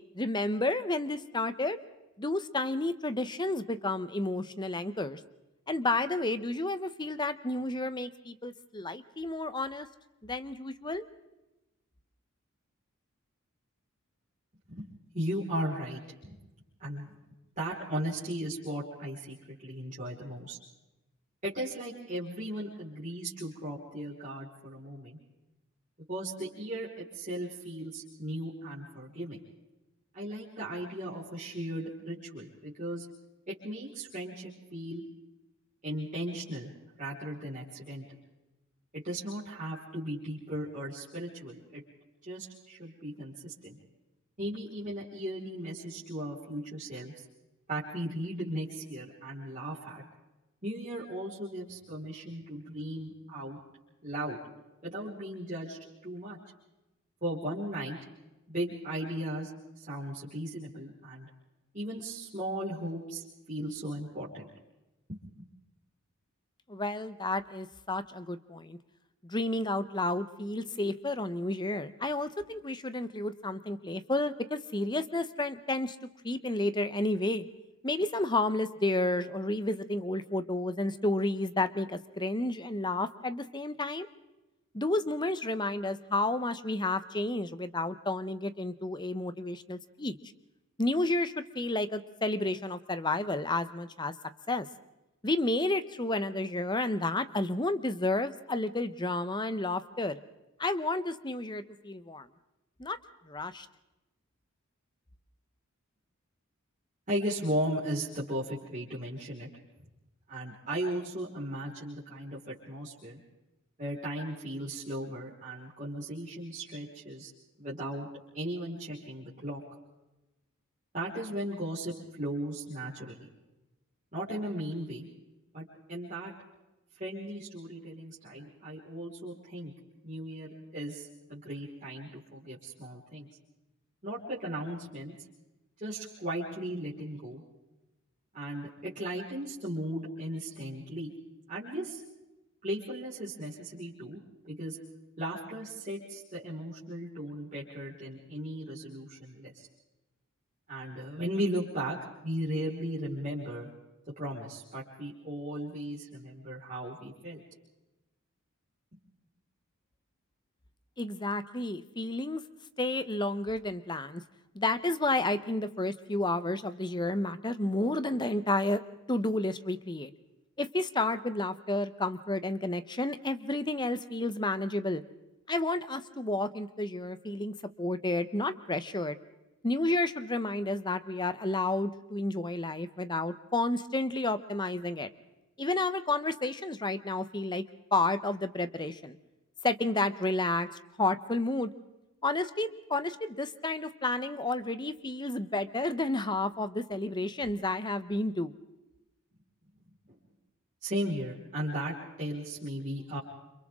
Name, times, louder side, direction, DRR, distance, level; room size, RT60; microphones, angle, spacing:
voice 1, 0.1-1.8 2.2-5.2 5.7-9.9 10.2-11.0 66.7-68.8 69.2-76.0 76.2-77.4 77.8-84.1 84.7-90.2 90.8-94.1 94.5-94.7 95.2-100.2 100.6-102.3 102.8-103.0 103.3-103.7 161.0-162.4 162.8-164.2 164.5-168.8 169.1-170.1 170.6-175.0 175.5-179.2 179.6-185.1 185.6-187.6 187.9-189.2 189.6-190.7 191.0-191.7 192.2-198.6, left 2 dB, 20° left, 13 dB, 0.9 m, -31 dB
voice 2, 15.1-16.0 16.8-17.1 17.6-19.4 19.6-20.6 21.4-25.2 26.1-29.4 30.1-33.0 33.5-35.0 35.8-36.7 37.0-38.0 39.0-41.8 42.2-43.8 44.4-47.2 47.7-50.0 50.6-53.6 54.0-54.4 54.8-56.4 57.2-58.0 58.5-59.5 59.8-61.3 61.7-64.5 65.4-65.5 107.1-109.5 110.3-113.2 113.8-117.3 117.6-118.1 118.3-119.6 120.9-123.3 124.1-125.1 125.5-126.3 127.0-129.7 130.0-133.3 134.0-135.1 135.8-137.4 138.3-141.1 141.5-142.0 142.6-144.2 144.4-144.8 145.2-149.7 150.7-152.0 152.2-153.7 154.2-157.4 200.0-200.1 200.8-203.2, right 1 dB, 35° right, -8 dB, 4.9 m, -36 dB
29.5 x 27.0 x 3.7 m, 0.99 s
head